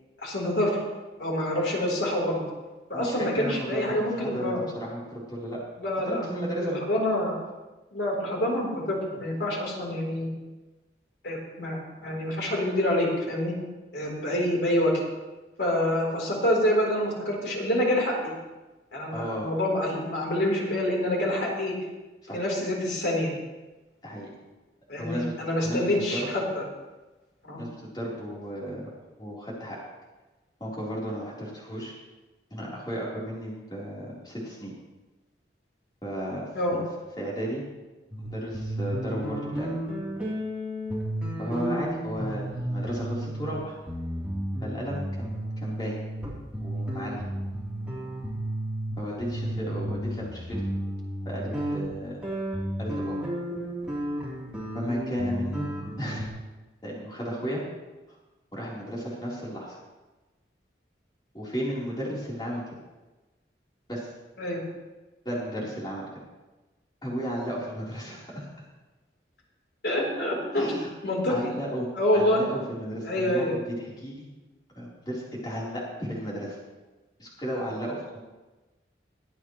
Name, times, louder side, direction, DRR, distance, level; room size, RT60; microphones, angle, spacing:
voice 1, 0.2-0.8 1.2-2.4 2.9-4.6 5.8-6.2 6.6-7.4 7.9-10.3 11.2-13.6 13.9-15.0 15.6-18.3 18.9-21.7 22.3-23.3 24.9-26.6 27.4-27.6 36.5-36.8 64.4-64.6 69.8-70.7 71.0-71.4 72.0-72.4 73.0-73.5, left 1 dB, 70° left, -3 dB, 4.0 m, -26 dB
voice 2, 2.9-5.6 6.1-6.8 19.1-19.5 22.3-22.4 24.0-24.3 25.0-25.3 25.6-26.2 27.6-28.9 29.2-29.8 30.6-31.9 32.5-34.7 36.0-36.4 36.7-36.8 37.2-37.6 38.2-39.7 41.4-43.8 44.6-46.0 46.6-47.2 49.0-50.6 51.3-52.1 52.8-53.2 54.7-55.7 56.0-56.3 56.8-57.6 58.5-59.8 61.3-62.6 63.9-64.1 65.2-66.1 67.0-68.4 70.5-70.9 71.3-71.9 72.1-74.2 74.8-76.6 77.2-78.2, equal, 25° left, -6 dB, 4.0 m, -34 dB
sound 1, 38.1-38.3 38.5-48.9 49.2-56.3, equal, 5° right, 3.5 m, -33 dB
22.5 x 8.8 x 3.2 m, 1.1 s
head